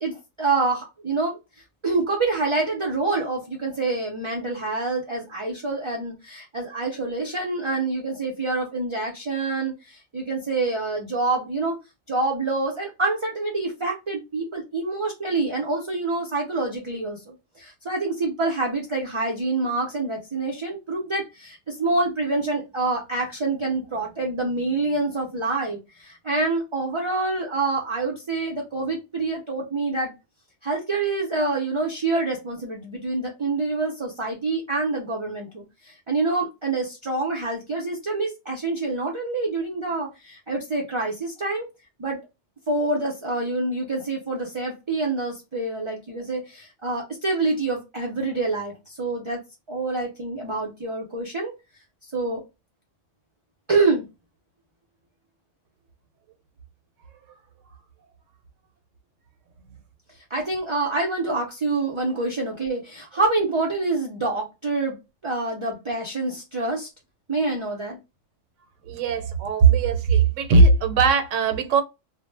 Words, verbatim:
It's uh, you know COVID highlighted the role of, you can say, mental health as isol and as isolation, and you can say fear of injection, you can say uh, job you know job loss and uncertainty affected people emotionally and also, you know psychologically also. So I think simple habits like hygiene, marks and vaccination prove that small prevention uh, action can protect the millions of lives. And overall, uh, I would say the COVID period taught me that healthcare is, uh, you know shared responsibility between the individual, society and the government too. And you know and a strong healthcare system is essential not only during the, I would say, crisis time, but for the uh, you, you can say for the safety and the sp- like you can say uh, stability of everyday life. So that's all I think about your question. So I think uh, I want to ask you one question. Okay, how important is doctor uh, the patient's trust? May I know that? Yes, obviously. But, it- but uh, because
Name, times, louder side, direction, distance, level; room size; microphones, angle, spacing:
voice 1, 0.0-11.8 12.1-30.1 30.6-41.7 42.0-42.2 42.7-49.4 49.7-51.5 52.0-52.4 53.7-54.0 60.1-65.0 65.2-66.9 67.3-68.0, right 3 dB, 50° right, 0.3 m, -26 dB
voice 2, 68.9-71.8, right 4 dB, 90° right, 0.9 m, -18 dB
2.0 x 2.0 x 3.1 m
omnidirectional pair, 1.2 m